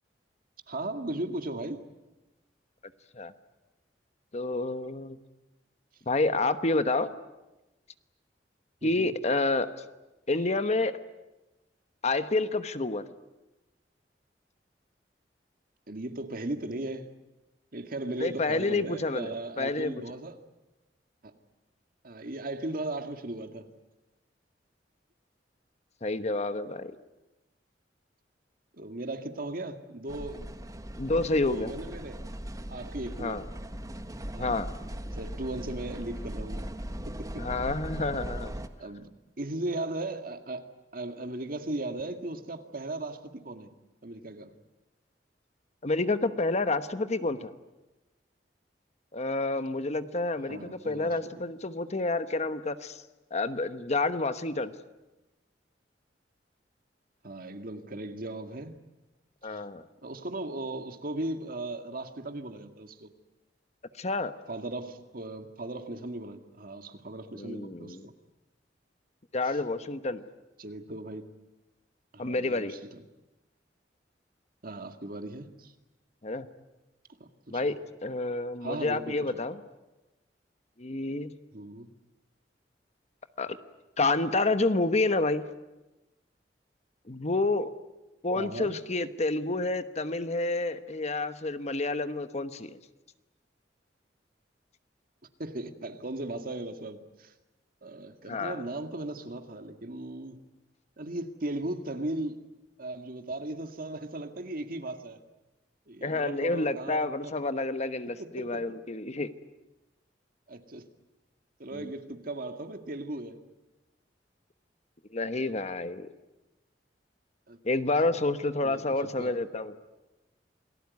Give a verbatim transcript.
हाँ, कुछ भी पूछो भाई। अच्छा, तो भाई आप ये बताओ कि हम्म। अ, इंडिया में आईपीएल कब शुरू हुआ था? ये तो पहली तो नहीं है। ये खैर मेरे नहीं, को तो पता पहले नहीं चल रहा पूछा मैंने, है पहले नहीं आईपीएल पूछा। दो हजार। हाँ, हाँ, ये आईपीएल दो हजार आठ में शुरू हुआ था। सही जवाब है भाई। तो मेरा कितना हो गया? दो। दो सही हो दो गया। वन है मेरे। आपके एक हुआ। हाँ हाँ अच्छा, टू वन से मैं लीड कर रहा हूँ। हाँ हाँ हाँ। अब इसी से याद है, अ, अ, अ- अमेरिका से याद है कि उसका पहला राष्ट्रपति कौन है? अमेरिका का। अमेरिका का पहला राष्ट्रपति कौन था? अ, मुझे लगता है अमेरिका हाँ, का जो पहला राष्ट्रपति। राष्ट्रपति तो वो थे यार, क्या नाम उनका, अ, जॉर्ज वाशिंगटन। हाँ, एकदम करेक्ट जवाब है। हाँ। उसको ना, उसको भी अ, राष्ट्रपिता भी बोला जाता है उसको। अच्छा। Father of father of nation भी बोला, हाँ, उसको फादर ऑफ नेशन भी बोलते हैं हम्म, उसको। George Washington. चलिए तो भाई। अब हाँ, मेरी जॉर्ज बारी वाशिंगटन। हाँ, आपकी बारी है। है ना। आप पूछो। भाई अ, हाँ हाँ, मुझे आप बिल्कुल ये पूछो। बताओ कि हम्म। अ, कांतारा जो मूवी है ना भाई, वो हाँ कौन से हाँ। उसकी है? तेलुगु है, तमिल है, या फिर मलयालम में कौन सी है? कौन से भाषा में मतलब? अ, कंतारा हाँ। नाम तो मैंने सुना था, लेकिन अरे ये तेलुगु तमिल आप जो बता रहे हैं, ये तो सब ऐसा लगता है कि एक ही भाषा है। ये हाँ, मैं नहीं वो थोड़ा लगता है, पर सब कहाँ। अलग अलग इंडस्ट्री भाई उनकी भी। अच्छा, चलो हम्म, एक तुक्का मारता हूँ मैं, तेलुगु है। नहीं भाई, एक बार और अच्छा, सोच लो, थोड़ा सा और फिर तो। समय देता हूँ।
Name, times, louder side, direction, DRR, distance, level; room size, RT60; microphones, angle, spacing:
voice 1, 0.7-1.8 8.8-9.1 15.9-17.1 17.7-20.3 21.2-21.3 22.0-23.7 28.8-30.5 31.5-32.2 32.7-33.4 34.3-34.6 35.1-36.7 37.1-37.4 38.8-39.1 39.4-43.7 44.0-44.5 50.5-51.4 57.2-58.8 59.5-59.6 60.0-63.1 64.5-68.1 69.4-69.6 70.6-71.3 72.1-73.0 74.6-75.7 77.2-77.6 78.6-79.4 81.5-81.9 88.3-88.8 95.4-97.3 97.8-100.4 101.0-102.4 102.8-105.2 105.9-107.3 108.2-108.6 110.5-110.9 111.6-113.4 117.5-117.6 118.0-118.2 118.6-119.3, right 2 dB, 55° right, 7 dB, 2.1 m, -37 dB
voice 2, 4.3-5.2 6.1-7.1 8.8-9.7 10.3-11.0 12.0-13.0 18.2-20.0 26.0-26.9 31.0-31.7 33.2-33.4 34.4-34.7 37.4-38.5 45.8-47.5 49.1-53.0 53.3-54.7 59.4-59.8 64.0-64.3 67.4-68.1 69.3-70.2 72.2-72.8 76.2-76.5 77.5-79.6 80.8-81.3 83.4-83.6 84.0-85.5 87.1-87.7 88.2-92.8 98.3-98.6 106.0-109.3 111.7-111.9 115.1-116.1 117.6-119.8, left 2 dB, 40° left, 11 dB, 1.1 m, -29 dB
sound 1, 30.1-38.7, equal, 20° right, 1.5 m, -39 dB
28.5 x 19.5 x 9.6 m, 1.0 s
head